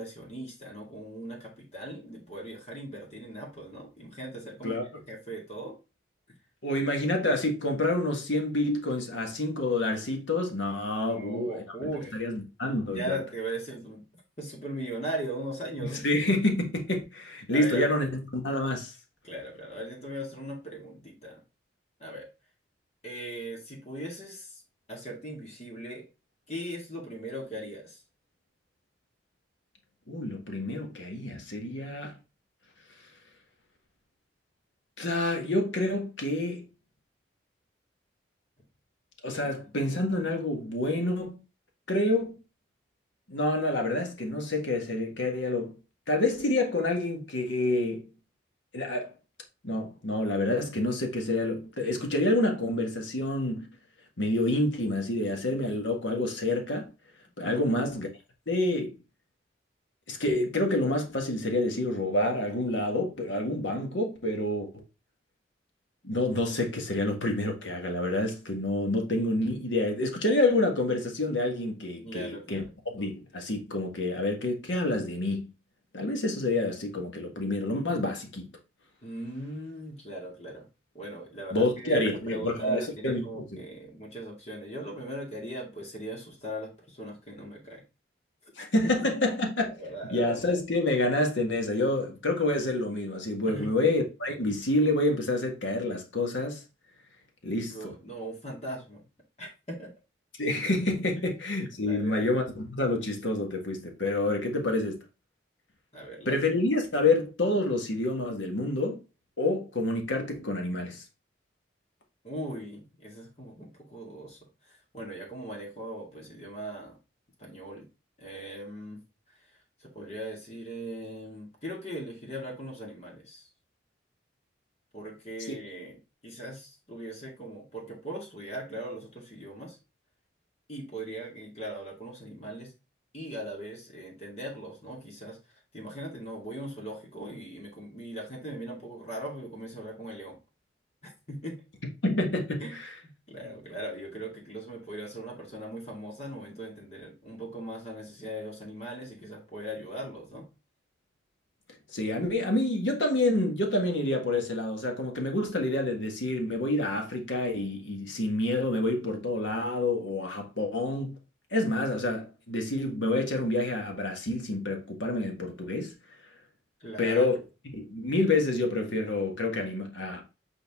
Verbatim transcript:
inversionista, ¿no? Con una capital de poder viajar e invertir en Apple, ¿no? Imagínate ser como el Claro. jefe de todo. O imagínate así, comprar unos cien bitcoins a cinco dolarcitos. No, uy, no, te Uy, estarías dando ya ya. te voy a decir un supermillonario en unos años, ¿no? Sí. A Listo, ya ver, no necesito nada más. claro, claro. A ver, yo te voy a hacer una preguntita. A ver, eh, si pudieses hacerte invisible, ¿qué es lo primero que harías? Uy, lo primero que haría sería. Ta- Yo creo que, o sea, pensando en algo bueno, creo. No, no, la verdad es que no sé qué hacer, qué haría lo. Tal vez iría con alguien que. era- No, no, la verdad es que no sé qué sería lo. Escucharía alguna conversación medio íntima, así de hacerme al loco, algo cerca, algo más Uh, grande. Es que creo que lo más fácil sería decir robar a algún lado, pero algún banco, pero no, no sé qué sería lo primero que haga. La verdad es que no, no tengo ni idea. Escucharía alguna conversación de alguien que, claro, que, que me claro. odie, así como que, a ver, ¿qué, qué hablas de mí? Tal vez eso sería así como que lo primero, lo más basiquito. Mm, claro, claro. Bueno, la verdad es ¿Vos qué que esa harías? Porque pregunta eso tiene sería como mi- que muchas opciones. Yo lo primero que haría, pues, sería asustar a las personas que no me caen. La verdad, la Ya, verdad. ¿sabes qué? Me ganaste en esa. Yo creo que voy a hacer lo mismo. Así, pues, me voy a ir invisible, voy a empezar a hacer caer las cosas. Tipo, Listo. no, un fantasma. Sí, sí, Dale, ma- yo dale. más, más a lo chistoso te fuiste. Pero, a ver, ¿qué te parece esto? A ver, lánzame. ¿Preferirías saber todos los idiomas del mundo o comunicarte con animales? Uy, eso es como que un poco dudoso. Bueno, ya como manejo, pues, idioma español, em, se podría decir, em, creo que elegiría hablar con los animales. Sí, Porque quizás tuviese como, porque puedo estudiar, claro, los otros idiomas y podría, eh, claro, hablar con los animales y a la vez eh, entenderlos, ¿no? Quizás, te imagínate, no, voy a un zoológico y, me, com- y la gente me mira un poco raro porque comienzo a hablar con el león. Claro, claro, yo creo que incluso me podría hacer una persona muy famosa al momento de entender un poco más la necesidad de los animales y quizás poder ayudarlos, ¿no? sí, a mí, a mí, yo también, yo también iría por ese lado. O sea, como que me gusta la idea de decir, me voy a ir a África y, y sin miedo me voy a ir por todo lado o a Japón. Es más, o sea, decir, me voy a echar un viaje a Brasil sin preocuparme del portugués. Claro. Pero mil veces yo prefiero, creo que anima,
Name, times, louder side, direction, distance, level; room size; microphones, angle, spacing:
voice 1, 0.0-4.8 5.1-5.8 11.1-12.2 12.9-14.0 14.4-16.1 17.5-18.0 19.2-21.4 22.0-22.3 23.0-24.6 24.9-26.0 26.5-28.0 39.4-39.5 57.4-57.8 72.0-72.7 79.0-80.7 80.9-87.8 89.0-89.1 89.8-90.3 93.5-93.7 97.6-99.0 99.4-99.9 101.8-102.3 105.9-106.4 106.9-107.1 112.2-117.0 117.4-117.9 118.2-119.0 119.8-123.4 124.9-129.8 130.7-132.7 133.1-135.4 135.7-140.4 141.0-141.6 142.6-142.8 143.0-150.5 166.8-167.4, right 1 dB, 35° left, 2.1 m, -39 dB
voice 2, 6.6-11.5 12.1-13.2 16.0-18.9 30.1-32.1 35.0-36.7 39.2-41.4 41.9-42.4 43.3-45.7 46.1-48.1 48.7-49.1 49.6-53.7 54.2-56.8 57.4-58.1 58.5-58.9 60.1-64.8 66.0-75.5 75.9-78.4 81.5-83.4 88.6-89.7 90.1-96.6 97.4-97.9 100.4-105.0 106.2-109.0 109.4-111.0 125.5-125.6 142.0-142.8 151.9-161.2 161.5-165.9 167.0-167.4 167.7-170.2, left 2 dB, 80° left, 1.6 m, -28 dB
8.4 x 3.9 x 3.6 m
head